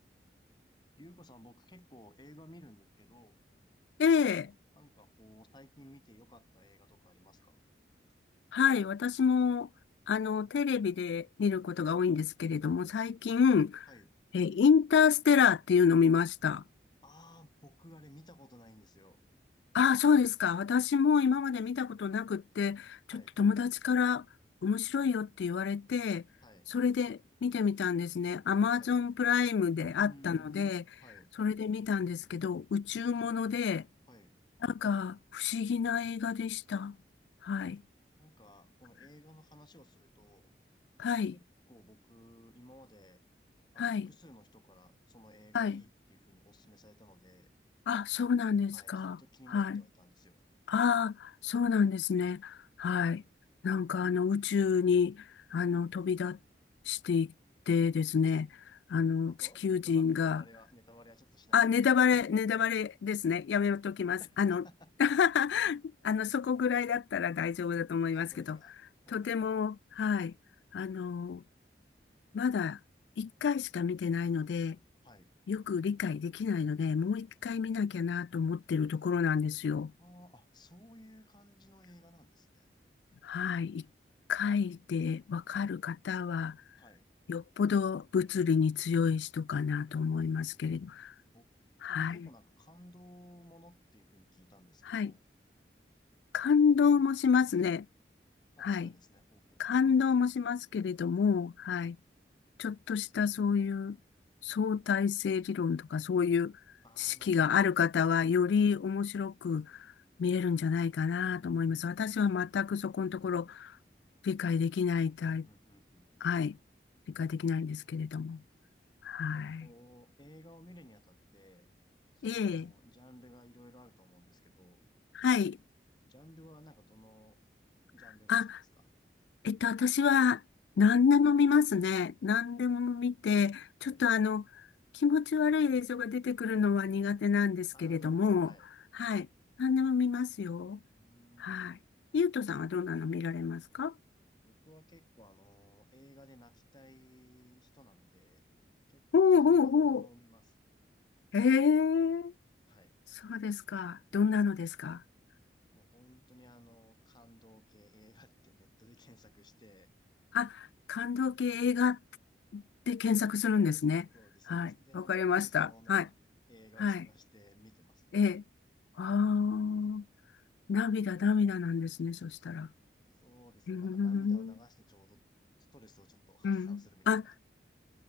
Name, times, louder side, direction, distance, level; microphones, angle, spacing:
voice 1, 1.0-3.4 4.7-7.6 8.1-8.2 13.9-14.1 17.0-19.2 23.1-23.3 26.4-26.7 28.8-28.9 29.8-30.8 31.0-31.3 34.1-34.3 38.2-40.5 41.3-43.2 43.7-47.5 48.7-50.4 59.3-61.6 62.1-62.4 64.2-64.9 65.5-65.8 68.1-68.7 69.1-69.5 75.0-75.3 80.0-82.8 86.8-87.1 89.6-90.7 91.2-91.5 91.8-95.2 98.6-99.9 106.8-107.7 115.2-116.3 119.3-121.7 122.1-124.8 126.1-127.4 127.9-128.9 133.8-134.0 137.7-138.7 140.9-141.8 144.4-148.4 148.9-150.5 152.7-153.0 155.7-159.9 164.1-166.1 166.5-168.2 173.1-175.2 175.7-177.3, left 1 dB, 25° left, 5.1 m, -58 dB
voice 2, 4.0-4.5 8.5-9.7 10.1-13.9 14.3-16.6 19.7-24.2 24.6-26.2 26.7-30.8 31.4-33.8 34.6-36.9 37.4-37.8 41.0-41.3 43.8-44.1 45.5-45.8 47.9-49.2 49.5-49.8 50.7-53.2 53.6-56.4 56.9-57.3 57.7-58.5 58.9-59.3 59.6-60.4 61.5-64.6 65.0-65.8 66.0-68.6 69.1-70.3 70.7-71.4 72.3-72.8 73.2-74.8 75.5-79.9 83.2-83.8 84.3-86.6 87.3-91.1 91.8-92.2 94.9-95.1 96.3-97.9 98.6-98.9 99.6-102.0 102.6-104.0 104.4-106.5 107.0-109.9 110.2-113.8 114.2-115.4 116.2-116.6 117.1-118.4 119.0-119.7 122.2-122.7 125.1-125.6 128.3-128.6 129.4-130.4 130.8-134.7 134.9-138.5 138.9-139.3 139.6-140.8 141.4-141.8 142.1-143.9 149.1-150.1 151.3-152.3 153.2-155.0 160.3-162.0 162.5-164.1 164.5-166.1 166.8-167.1 168.1-168.4 169.0-170.0 170.7-172.7 173.7-174.5 176.4-177.2, left 6 dB, 85° left, 0.3 m, -29 dB
head